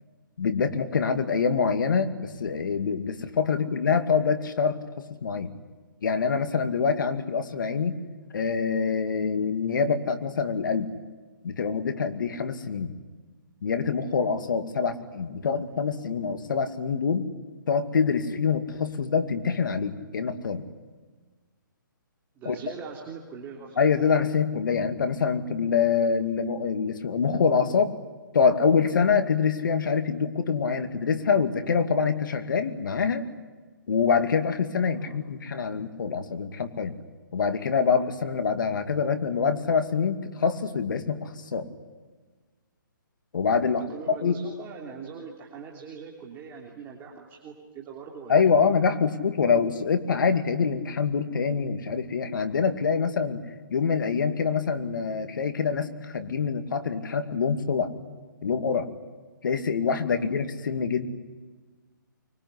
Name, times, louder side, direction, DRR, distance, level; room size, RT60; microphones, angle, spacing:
voice 1, 0.4-4.8 5.2-5.5 6.0-8.0 8.3-10.9 11.4-12.9 13.6-17.3 17.7-20.6 22.4-22.6 23.8-27.9 28.3-33.2 33.9-37.0 37.3-41.7 43.3-44.3 48.3-53.4 53.7-57.9 58.4-58.9 59.4-61.1, left 5 dB, 65° left, 8 dB, 2.5 m, -25 dB
voice 2, 22.4-23.8 34.9-35.2 43.8-48.5, right 6 dB, 20° right, 0 dB, 3.3 m, -42 dB
24.5 x 23.0 x 9.8 m, 1.3 s
hypercardioid pair, 155°, 11 cm